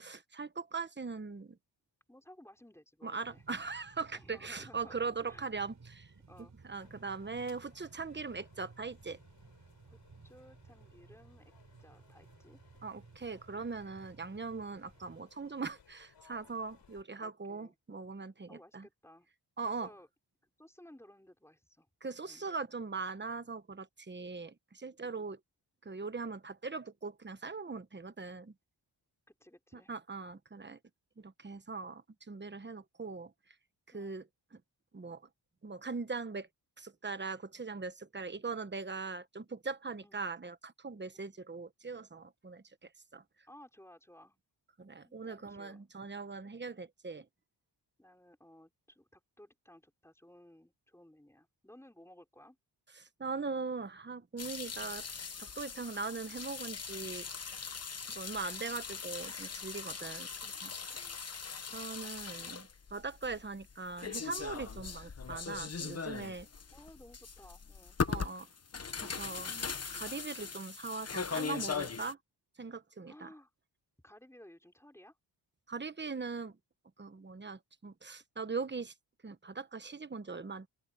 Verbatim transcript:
살 것까지는 뭐 사고 마시면 되지 뭐. 뭐 알아. 그래. 어 그러도록 하렴. 어. 아, 그 다음에 후추 참기름 액젓 다 있지? 후추 참기름 액젓 다 있지. 아 오케이. 그러면은 양념은 아까 뭐 청주만 사서 요리하고 오케이. 먹으면 되겠다. 어, 맛있겠다. 어어. 소스만 들었는데도 맛있어. 그 소스가 음. 좀 많아서 그렇지 실제로 그 요리하면 다 때려 붓고 그냥 삶아 먹으면 되거든. 그치 그치. 어, 어 그래. 이렇게 해서 준비를 해놓고 그 뭐 뭐 간장 몇 숟가락, 고추장 몇 숟가락 이거는 내가 좀 복잡하니까 음. 내가 카톡 메시지로 찍어서 보내주겠어. 아 좋아 좋아. 그래. 오늘 그러면 좋아. 저녁은 해결됐지? 나는 어 닭도리탕 좋다. 좋은 좋은 메뉴야. 너는 뭐 먹을 거야? 나는 아 고민이다. 닭도리탕 나는 해먹은 지 얼마 안 돼가지고 좀 질리거든. 저는 바닷가에 사니까 해산물이 좀 많, 많아. 요즘에 아 너무 좋다. 어, 어 그래서 가리비를 좀 사와서 삶아 먹을까 생각 중이다. 아, 가리비가 요즘 철이야? 가리비는 그 뭐냐 좀 나도 여기 시, 그 바닷가 시집 온 지 얼마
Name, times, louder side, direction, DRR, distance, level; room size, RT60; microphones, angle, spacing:
voice 1, 0.0-1.6 3.0-6.1 6.4-9.2 12.8-18.9 19.6-19.9 22.0-25.4 25.8-28.5 29.7-30.8 31.2-33.3 33.9-34.2 34.5-34.6 34.9-35.2 35.6-36.5 36.8-43.2 44.8-47.3 53.0-55.0 55.4-57.3 58.1-60.7 61.7-66.5 68.1-68.5 69.0-72.2 72.6-73.3 75.7-76.6 77.0-78.9 79.2-80.7, right 4 dB, 25° right, 1.2 m, -41 dB
voice 2, 2.1-3.4 4.1-5.0 5.3-5.4 6.3-6.7 9.8-11.5 11.8-12.6 17.2-17.8 18.5-19.3 19.6-20.1 20.6-22.5 25.1-25.3 29.3-29.9 33.9-34.2 40.0-40.2 41.1-41.2 43.5-44.4 45.0-45.8 48.0-52.6 60.9-61.2 66.7-68.0 73.1-73.5 74.0-75.2, left 1 dB, 5° left, 4.9 m, -58 dB
sound 1, 3.2-15.2, right 4 dB, 40° right, 7.5 m, -58 dB
sound 2, 6.7-17.0, left 7 dB, 70° left, 4.2 m, -65 dB
sound 3, 54.4-72.1, left 5 dB, 35° left, 1.1 m, -40 dB
open air
wide cardioid pair, 125°, 44 cm